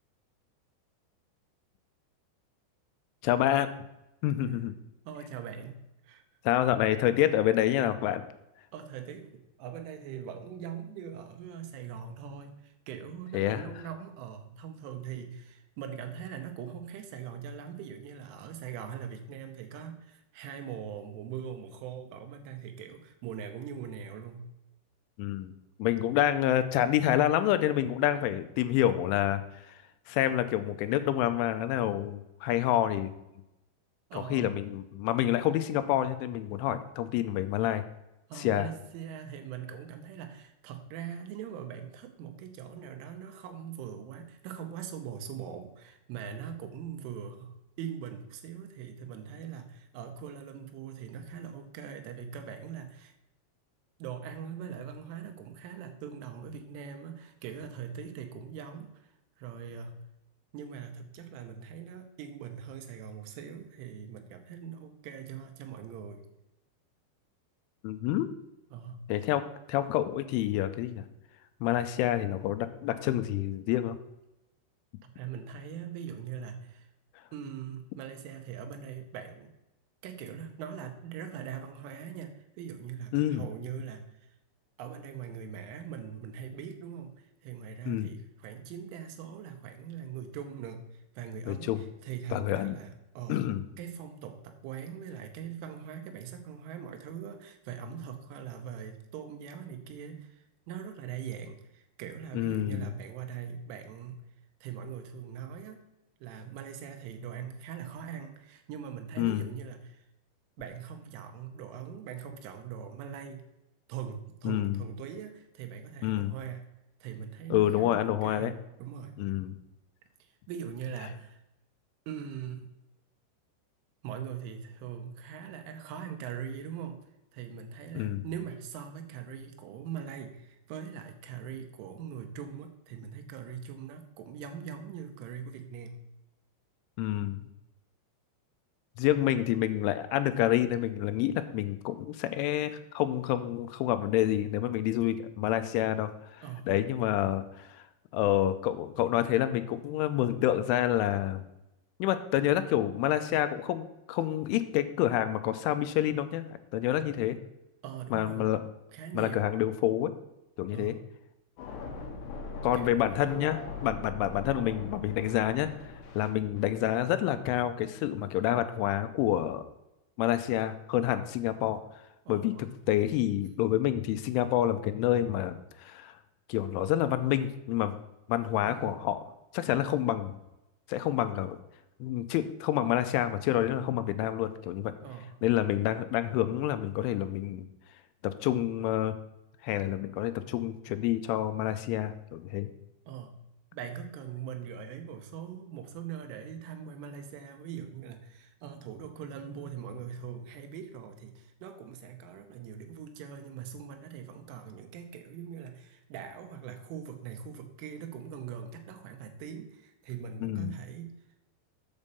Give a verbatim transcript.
Chào bạn. Ôi, chào bạn. Sao dạo này thời tiết ở bên đấy như nào bạn? Ơ, thời tiết ở bên đây thì vẫn giống như ở ờ, Sài Gòn thôi. Kiểu nó Thế vẫn à? nóng nóng. Ờ, thông thường thì mình cảm thấy là nó cũng không khác Sài Gòn cho lắm. Ví dụ như là ở Sài Gòn hay là Việt Nam thì có hai mùa, mùa mưa và mùa khô. Còn ở bên đây thì kiểu mùa nào cũng như mùa nào luôn. Ừ. Mình cũng đang ờ, chán đi Thái Lan lắm rồi nên mình cũng đang phải tìm hiểu là xem là kiểu một cái nước Đông Nam Á nào hay ho thì có khi là Ờ, mình mà mình lại không thích Singapore nhé, nên mình muốn hỏi thông tin về Ờ, Malaysia. Malaysia thì mình cũng cảm thấy là thật ra thì nếu mà bạn thích một cái chỗ nào đó nó không vừa quá, nó không quá xô bồ xô bồ mà nó cũng vừa yên bình một xíu thì thì mình thấy là ở Kuala Lumpur thì nó khá là ok, tại vì cơ bản là đồ ăn với lại văn hóa nó cũng khá là tương đồng với Việt Nam á, kiểu là thời tiết thì cũng giống rồi, ờ, nhưng mà thực chất là mình thấy nó yên bình hơn Sài Gòn một xíu thì mình cảm thấy nó ok cho cho mọi người. Ừ. Ờ. Thế theo theo cậu ấy thì ờ, cái gì nhỉ? Malaysia thì nó có đặc đặc trưng gì riêng không? Thật ra mình thấy á, ví dụ như là ừm, Malaysia thì ở bên đây bạn cái kiểu đó nó là rất là đa văn hóa nha. Ví dụ như là Ừ. hầu như là ở bên đây ngoài người Mã mình mình hay biết đúng không, thì ngoài ra Ừ. thì khoảng chiếm đa số là khoảng là người Trung nữa và người Người Ấn. Trung Thì và thành người ra Ấn. là ờ, cái phong tục tập quán với lại cái văn hóa, cái bản sắc văn hóa mọi thứ á, về ẩm thực hay là về tôn giáo này kia, nó rất là đa dạng. Kiểu là ví dụ như là Ừ. bạn qua đây bạn thì mọi người thường nói á, là Malaysia thì đồ ăn khá là khó ăn, nhưng mà mình thấy ví dụ Ừ. như là bạn không chọn đồ Ấn, bạn không chọn đồ Malay thuần Ừ. thuần thuần túy á, thì bạn có thể ăn đồ Ừ. Hoa, thì mình thấy nó Ừ, đúng khá là rồi, ăn đồ ok. Hoa đấy. Đúng rồi. Ừ. Ví dụ như là ừm, mọi người thì thường khá là ăn, khó ăn cà ri đúng không, thì mình thấy là Ừ. nếu mà so với cà ri của Malay với lại cà ri của người Trung á, thì mình thấy cà ri Trung nó cũng giống giống như cà ri của Việt Nam. Ừ. Riêng mình thì mình lại ăn được cà ri nên mình là nghĩ là mình cũng sẽ không không không gặp vấn đề gì nếu mà mình đi du lịch ở Malaysia đâu. Ờ. Đấy, nhưng mà ờ, cậu cậu nói thế là mình cũng mường tượng ra là, nhưng mà tớ nhớ là kiểu Malaysia cũng không không ít cái cửa hàng mà có sao Michelin đâu nhé, tớ nhớ là như thế, Ờ đúng mà rồi, mà là, khá mà là nhiều. cửa hàng đường phố ấy, kiểu như Ờ. thế. Còn về bản thân nhá, bản bản bản bản thân của mình mà mình đánh giá nhá, là mình đánh giá rất là cao cái sự mà kiểu đa văn hóa của Malaysia hơn hẳn Singapore. Ờ. Bởi vì thực tế thì đối với mình thì Singapore là một cái nơi mà kiểu nó rất là văn minh, nhưng mà văn hóa của họ chắc chắn là không bằng, sẽ không bằng ở, chứ không bằng Malaysia, mà chưa nói đến là không bằng Việt Nam luôn, kiểu như vậy. Ờ. Nên là mình đang đang hướng là mình có thể là mình tập trung ờ, hè này là mình có thể tập trung chuyến đi cho Malaysia, kiểu như thế. Ờ, bạn có cần mình gợi ý một số một số nơi để tham quan Malaysia, ví dụ như là ờ, thủ đô Kuala Lumpur thì mọi người thường hay biết rồi, thì nó cũng sẽ có rất là nhiều điểm vui chơi, nhưng mà xung quanh đó thì vẫn còn những cái kiểu giống như là đảo hoặc là khu vực này khu vực kia, nó cũng gần gần cách đó khoảng vài tiếng, thì mình Ừ. có thể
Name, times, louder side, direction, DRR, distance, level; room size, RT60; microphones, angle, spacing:
voice 1, 3.2-3.9 4.2-4.7 6.5-8.2 13.3-13.6 25.2-25.5 25.8-29.4 30.1-33.1 34.1-37.8 38.4-38.7 67.8-68.3 69.1-71.0 71.6-74.0 83.1-83.4 87.9-88.1 91.5-91.8 92.3-92.8 93.3-93.6 102.3-102.9 109.2-109.4 114.4-114.8 116.0-116.3 117.5-118.5 119.2-119.6 127.9-128.2 137.0-137.5 139.0-146.1 146.7-147.7 148.1-151.4 152.0-157.4 158.1-158.6 159.1-160.1 160.6-161.0 162.6-165.7 166.2-169.6 170.2-171.8 172.3-176.1 176.5-178.0 178.3-179.2 179.5-180.4 180.9-181.6 182.0-184.9 185.4-187.7 188.2-189.1 189.6-192.7 210.4-210.7, left 13 dB, 85° left, 10 dB, 3.2 m, -28 dB
voice 2, 5.1-6.2 8.7-24.5 34.1-34.6 38.3-53.1 54.0-60.0 60.5-66.3 68.7-69.0 75.0-76.9 77.3-79.5 80.0-84.3 84.8-93.5 93.8-104.2 104.6-105.8 106.2-110.1 110.6-113.5 113.9-116.7 117.0-119.2 120.2-121.4 122.1-122.7 124.0-127.1 127.3-136.1 146.4-146.9 157.8-158.5 158.9-159.4 160.7-161.0 162.7-163.4 172.3-172.7 178.6-179.0 185.0-185.4 193.1-193.4 193.7-211.1, right 8 dB, 85° right, 6 dB, 3.5 m, -41 dB
sound 1, 161.6-166.9, left 4 dB, 70° left, 3.1 m, -41 dB
8.2 x 5.3 x 6.8 m, 0.93 s
omnidirectional pair, 5.5 m